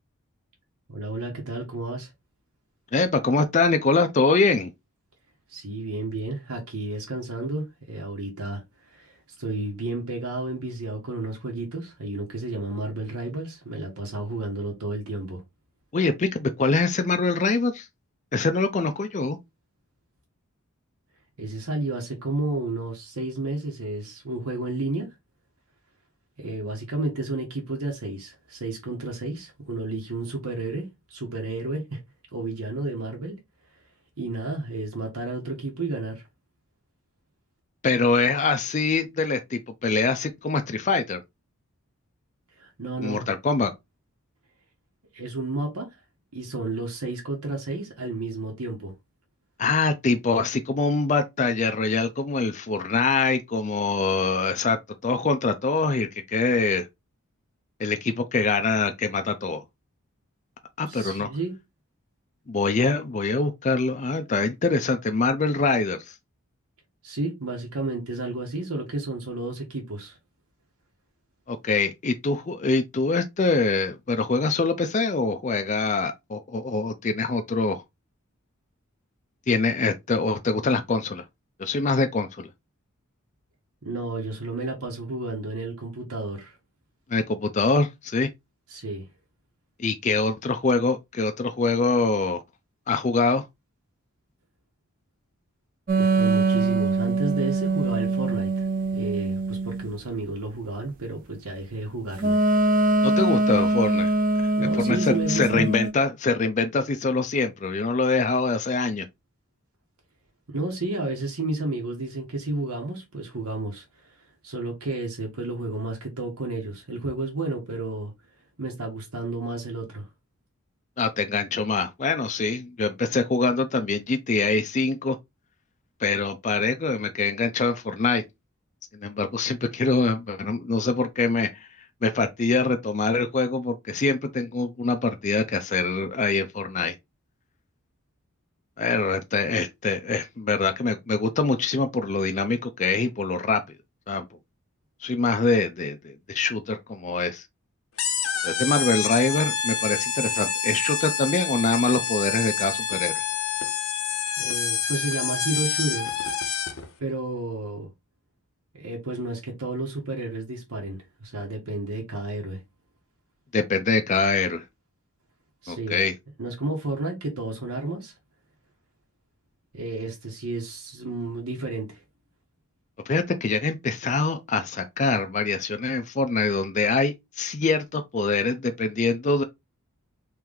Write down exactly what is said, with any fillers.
Hola, hola, ¿qué tal? ¿Cómo vas? Epa, ¿cómo estás, Nicolás? ¿Todo bien? Sí, bien, bien. Aquí descansando. Eh, ahorita estoy bien pegado, enviciado con unos jueguitos. Hay uno que se llama Marvel Rivals. Me la he pasado jugándolo todo el tiempo. Oye, explícame, ¿cuál es ese Marvel Rivals? Ese no lo conozco yo. Ese salió hace como unos seis meses. Es un juego en línea. Eh, básicamente son equipos de a seis. Seis contra seis. Uno elige un superhéroe, superhéroe o villano de Marvel. Y nada, es matar al otro equipo y ganar. Pero es así del tipo, pelea así como Street Fighter, No, no. Mortal Kombat. Es un mapa y son los seis contra seis al mismo tiempo. Ah, tipo, así como un batalla royal como el Fortnite, como, exacto, todos contra todos y el que quede, el equipo que gana, que mata a todos. Ah, pero Sí, no. sí. Voy a, voy a buscarlo. Ah, está interesante. Marvel Riders. Sí, básicamente es algo así, solo que son solo dos equipos. Ok, ¿y tú, ju- y tú este, pero juegas solo P C o juega o, o- o tienes otro, tienes este, o te gustan las consolas? Yo soy más de consola, No, yo solo me la paso jugando en el computador. en el computador, sí. Sí. ¿Y qué otro juego, qué otro juego has jugado? Uf, pues muchísimos. Antes de ese jugaba el Fortnite. Eh, pues porque unos amigos lo jugaban, pero pues ya dejé de jugarlo. ¿No te gusta Fortnite? El No, Fortnite sí, sí se, me se gusta. reinventa, se reinventa así solo siempre. Yo no lo he dejado de hace años. No, sí, a veces sí mis amigos dicen que si jugamos, pues jugamos. Solo que ese pues lo juego más que todo con ellos. El juego es bueno, pero me está gustando más el otro. Ah, te engancho más. Bueno, sí, yo empecé jugando también G T A cinco, pero paré que me quedé enganchado en Fortnite. Sin embargo, siempre quiero, bueno, no sé por qué me, me fastidia retomar el juego porque siempre tengo una partida que hacer ahí en Fortnite. Pero este, este, es verdad que me, me gusta muchísimo por lo dinámico que es y por lo rápido. O sea, po- soy más de, de, de, de shooter como es. Ese Marvel River me parece interesante. ¿Es shooter también o nada más los poderes de cada superhéroe? Eh, pues se llama Hero Shooter, pero eh, pues no es que todos los superhéroes disparen, o sea, depende de cada héroe. Depende de cada héroe. Ok. Sí, no es como Fortnite que todos son armas, eh, este sí es mm, diferente. Pues fíjate que ya han empezado a sacar variaciones en Fortnite donde hay ciertos poderes dependiendo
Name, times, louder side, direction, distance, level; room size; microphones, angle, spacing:
voice 1, 0.9-2.1 5.5-8.6 8.9-9.1 9.4-15.4 21.4-25.1 26.4-32.0 32.3-33.4 34.2-36.2 42.6-43.3 45.1-45.9 46.3-48.9 60.9-61.6 67.0-70.2 83.8-86.5 88.7-89.1 96.0-98.5 98.9-102.4 104.6-105.7 110.5-113.8 114.4-118.1 118.6-120.1 154.4-156.1 157.0-157.9 158.7-162.6 165.6-166.0 166.4-168.1 169.7-172.0, right 2 dB, 85° right, 1.2 m, -31 dB
voice 2, 2.9-4.7 15.9-17.9 18.3-19.4 37.8-41.2 43.0-43.7 49.6-56.9 57.8-59.6 60.8-61.3 62.5-66.1 71.5-77.8 79.5-81.2 81.6-82.5 87.1-88.3 89.8-92.4 92.9-93.4 103.0-104.1 104.8-109.1 121.0-125.2 126.0-128.2 128.9-136.9 138.8-143.6 144.1-144.3 145.0-147.4 148.4-153.1 163.5-164.6 165.7-166.1 173.1-179.4, left 4 dB, 30° left, 0.4 m, -24 dB
sound 1, 95.9-99.9 102.2-105.9, right 2 dB, 40° right, 0.4 m, -23 dB
sound 2, 148.0-156.9, left 7 dB, 70° left, 0.7 m, -27 dB
3.3 x 3.0 x 3.6 m
head